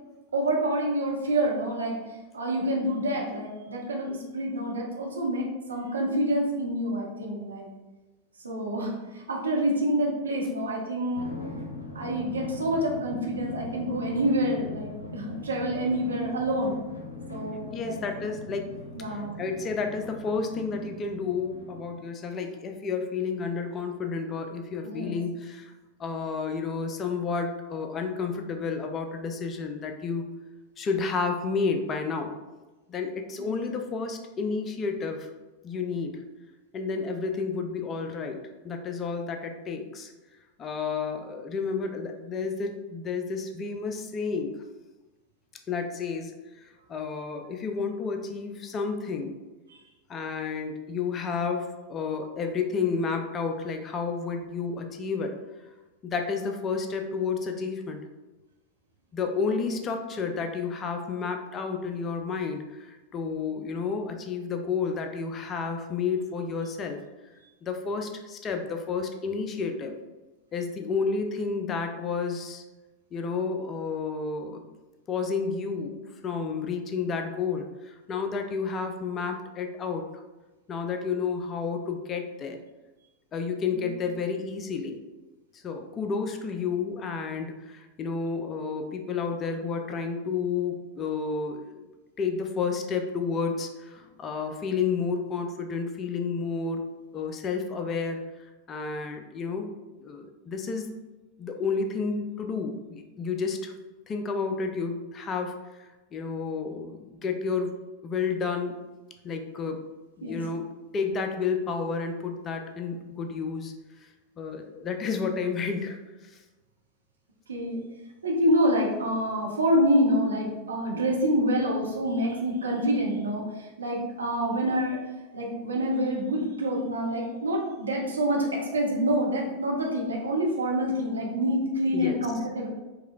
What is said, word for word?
overpowering your fear, no, like uh, you can do that, like that kind of spirit, no, that also makes some confidence in you, I think. Like, so after reaching that place, no, I think I get so much of confidence. I can go anywhere, like travel anywhere alone. So Yes, that is like, yeah. I would say that is the first thing that you can do about yourself. Like if you're feeling underconfident, or if you're Yes. feeling, uh, you know, somewhat uh, uncomfortable about a decision that you should have made by now, then it's only the first initiative you need, and then everything would be all right. That is all that it takes. Uh, remember, th- there's this, there's this famous saying that says, uh, if you want to achieve something and you have uh, everything mapped out, like how would you achieve it, that is the first step towards achievement. The only structure that you have mapped out in your mind to, you know, achieve the goal that you have made for yourself, the first step, the first initiative, is the only thing that was, you know, uh, pausing you from reaching that goal. Now that you have mapped it out, now that you know how to get there, uh, you can get there very easily. So kudos to you, and you know, uh, people out there who are trying to uh, take the first step towards uh, feeling more confident, feeling more uh, self-aware, and you know, uh, this is the only thing to do. You just think about it. You have, you know, get your will done, like, uh, you Yes. know, take that willpower and put that in good use. Uh, that is what I meant. Okay, like you know, like uh, for me, no, like uh, dressing well also makes me confident, no, like uh, when I like when I wear good clothes now, like not that so much expensive, no, that's not the thing, like only formal thing, like neat, clean, and Yes. comfortable.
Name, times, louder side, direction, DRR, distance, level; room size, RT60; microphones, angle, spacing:
voice 1, 0.3-2.0 2.3-7.7 8.4-11.3 11.9-16.8 17.3-18.0 19.0-19.3 24.8-25.2 33.4-33.5 49.7-49.8 59.6-59.7 83.7-83.9 110.2-110.4 117.5-117.8 118.2-125.0 125.3-132.7, equal, 70° right, -1 dB, 0.8 m, -27 dB
Drum, 11.2-22.2, left 2 dB, 75° left, 0.6 m, -41 dB
voice 2, 17.7-18.7 19.1-25.7 26.0-30.3 30.8-32.3 32.9-35.3 35.6-36.2 36.7-38.4 38.6-40.1 40.6-44.6 45.7-49.4 50.1-55.3 56.0-58.0 59.1-67.0 67.6-70.0 70.5-72.6 73.1-74.6 75.1-80.2 80.7-82.6 83.3-85.0 85.5-91.8 92.2-96.8 97.1-99.7 100.0-100.9 101.4-103.7 104.1-107.7 108.0-108.8 109.2-109.8 110.2-113.7 114.0-114.1 114.4-116.4 131.9-132.3, left 5 dB, 25° left, 5 dB, 0.4 m, -31 dB
4.8 x 3.1 x 2.3 m, 1.1 s
figure-of-eight pair, 90°, 0 cm